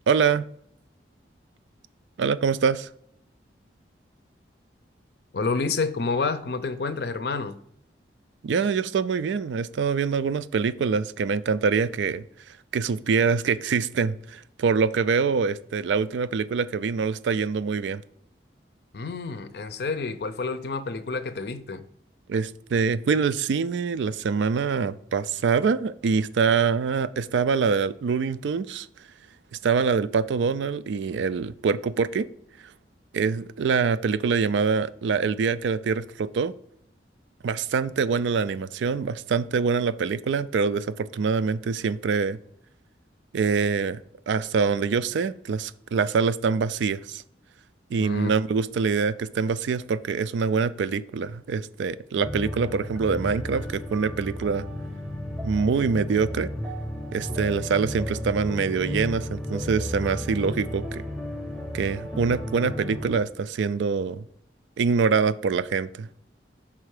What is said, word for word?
Hola, hola, ¿cómo estás? Hola Ulises, ¿cómo vas? ¿Cómo te encuentras, hermano? Ya, yo estoy muy bien. He estado viendo algunas películas que me encantaría que, que supieras que existen. Por lo que veo, este, la última película que vi no le está yendo muy bien. Mm, ¿en serio? ¿Y cuál fue la última película que te viste? Este, fui al cine la semana pasada y está, estaba la de Looney Tunes, estaba la del Pato Donald y el Puerco Porky. Es la película llamada la- El día que la Tierra explotó. Bastante buena la animación, bastante buena la película, pero desafortunadamente siempre, eh, hasta donde yo sé, las, las salas están vacías. Y no me Mm, gusta la idea de que estén vacías porque es una buena película. Este, la película, por ejemplo, de Minecraft, que fue una película muy mediocre, este, las salas siempre estaban medio llenas, entonces se me hace ilógico que, que una buena película está siendo ignorada por la gente.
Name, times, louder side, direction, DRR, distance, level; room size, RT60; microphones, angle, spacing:
voice 1, 0.1-0.4 2.2-2.9 8.4-12.2 12.7-18.0 22.3-28.9 29.6-32.3 33.1-36.5 37.4-42.4 43.3-44.0 44.3-47.2 47.9-54.7 55.4-56.5 57.1-61.0 61.7-64.2 64.8-66.1, right 5 dB, 85° right, 15 dB, 0.4 m, -25 dB
voice 2, 5.3-7.6 18.9-21.8 48.0-48.3, left 4 dB, 60° left, 12 dB, 0.5 m, -29 dB
sound 1, 52.2-63.2, left 1 dB, ahead, 0.7 m, -33 dB
5.9 x 4.4 x 4.8 m, 0.70 s
head